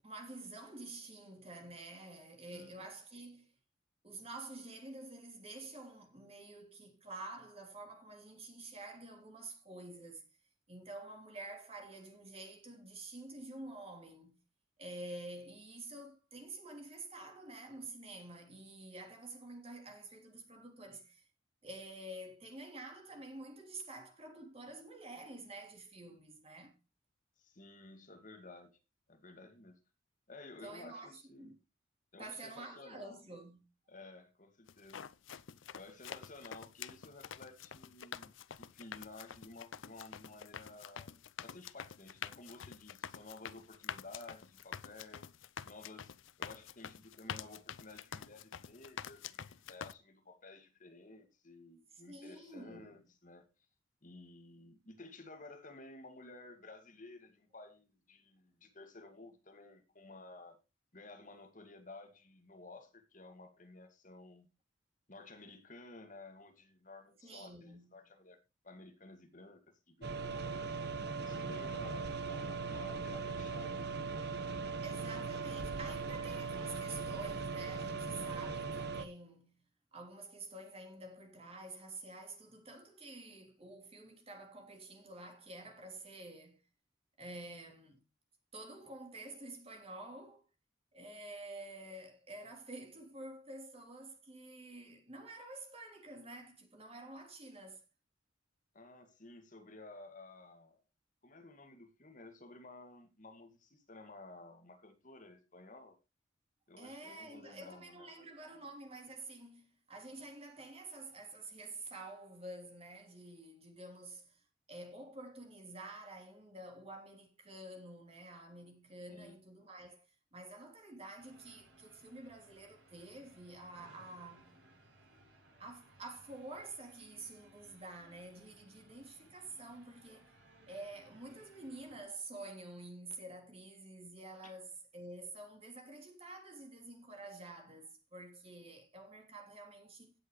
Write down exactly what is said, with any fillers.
uma visão distinta, né? É, eu acho que os nossos gêneros eles deixam meio que claros da forma como a gente enxerga algumas coisas. Então, uma mulher faria de um jeito distinto de um homem. É, e isso tem se manifestado, né, no cinema. E até você comentou a respeito dos produtores. É, tem ganhado também muito destaque produtoras mulheres, né, de filmes, né? Sim, isso é verdade. É verdade mesmo. É, eu, então, eu, eu acho, acho que está sendo um avanço. É, com certeza. Eu acho sensacional, porque isso reflete, enfim, na arte de uma, de uma maneira bastante impactante, né? Como você disse, são novas oportunidades de papel, novas... Eu acho que tem tido também nova oportunidade de mulheres negras, né? Assumindo papéis diferentes e Sim. interessantes, né? E, e tem tido agora também uma mulher brasileira de um país de, de terceiro mundo, também com uma... ganhado uma notoriedade no Oscar, que é uma premiação norte-americana, onde normalmente são atrizes norte-americanas e brancas que ganham. Exatamente. Ainda tem algumas questões, né? A gente sabe que tem algumas questões ainda por trás, raciais, tudo. Tanto que o filme que estava competindo lá, que era para ser é, todo um contexto espanhol, É, era feito por pessoas que não eram hispânicas, né? Que tipo, não eram latinas. Ah, sim, sobre a, a... Como era o nome do filme? Era sobre uma, uma musicista, né? Uma, uma cantora espanhola. Eu é, eu, eu também não lembro agora o nome, mas assim, a gente ainda tem essas, essas ressalvas, né? De, digamos, é, oportunizar ainda o americano, né? A americana sim. e tudo mais. Mas a notoriedade que, que o filme brasileiro teve, a, a, a, a força que isso nos dá, né, de, de identificação, porque é, muitas meninas sonham em ser atrizes e elas é, são desacreditadas e desencorajadas, porque é um mercado realmente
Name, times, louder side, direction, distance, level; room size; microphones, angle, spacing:
voice 1, 0.0-3.5 4.0-10.2 10.7-14.4 14.8-21.3 21.6-26.8 30.6-31.5 32.2-33.6 51.9-53.0 67.2-68.0 74.8-79.6 79.9-86.6 87.2-88.0 88.5-90.4 90.9-97.8 106.8-124.5 125.6-130.3 130.7-140.1, right 2 dB, 30° right, 3.3 m, -49 dB
voice 2, 27.4-28.8 29.1-29.8 30.3-31.6 32.1-33.2 33.9-35.0 35.7-41.1 41.4-46.1 46.4-53.5 54.0-60.6 60.9-64.5 65.1-68.4 68.6-70.7 71.2-73.9 98.7-100.8 101.2-106.0 106.7-108.3 108.5-108.6 119.1-119.4 134.4-134.5, left 2 dB, 45° left, 2.1 m, -54 dB
sound 1, 34.7-49.9, left 8 dB, 85° left, 0.6 m, -47 dB
sound 2, 70.0-79.1, right 4 dB, 60° right, 1.3 m, -39 dB
sound 3, 121.2-132.0, right 1 dB, 75° right, 6.3 m, -64 dB
17.5 x 7.7 x 3.2 m
head